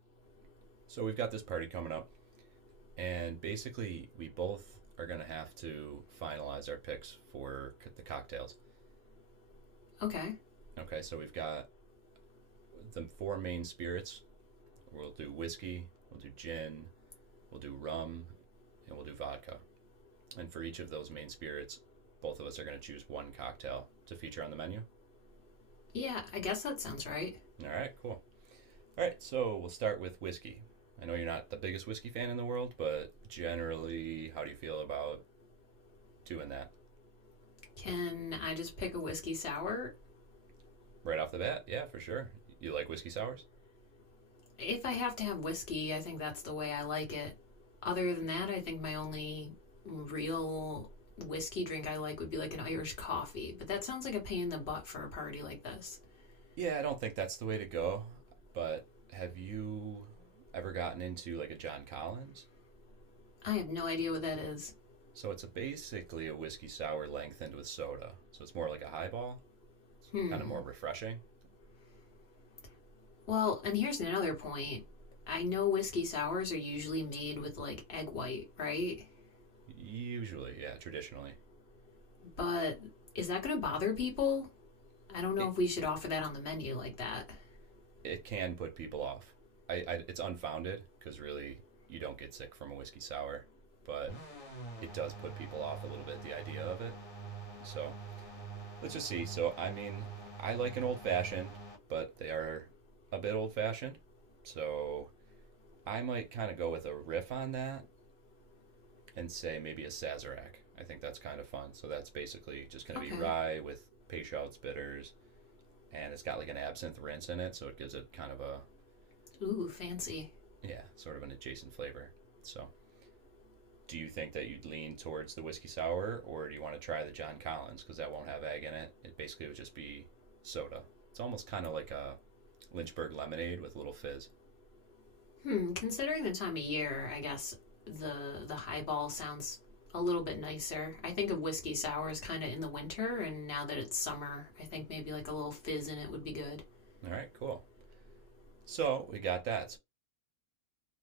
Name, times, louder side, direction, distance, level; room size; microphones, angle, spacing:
voice 1, 0.9-2.1 3.0-8.5 10.8-11.7 12.7-14.2 14.9-16.9 17.5-18.4 18.9-19.6 20.3-21.8 22.2-24.9 27.6-28.2 28.5-30.6 31.0-35.2 36.3-36.7 41.0-43.4 56.6-58.2 58.5-58.8 59.1-62.4 65.1-69.4 70.3-71.2 79.7-81.4 85.4-85.5 88.0-89.3 89.7-91.6 91.9-93.4 93.9-94.2 94.8-96.9 97.6-98.3 98.8-100.1 100.4-101.5 101.9-102.7 103.1-104.0 104.4-105.1 105.9-107.8 109.1-110.5 110.8-113.8 114.1-115.1 115.9-118.7 120.6-122.1 122.4-122.7 123.9-130.1 130.4-130.9 131.1-132.2 132.7-134.3 147.0-147.6 148.7-149.8, right 7 dB, 75° right, 1.0 m, -39 dB
voice 2, 10.0-10.3 25.9-27.3 37.8-39.9 44.6-47.3 47.8-49.5 49.9-50.8 51.2-55.9 63.4-64.7 70.1-70.6 73.3-74.8 75.3-78.9 82.4-82.9 83.1-84.5 85.1-87.2 112.9-113.3 119.4-120.2 135.4-137.5 137.9-139.5 139.9-144.4 144.7-146.6, left 4 dB, 50° left, 1.2 m, -36 dB
sound 1, 94.1-101.8, right 5 dB, 70° left, 1.5 m, -46 dB
2.9 x 2.1 x 3.2 m
omnidirectional pair, 1.4 m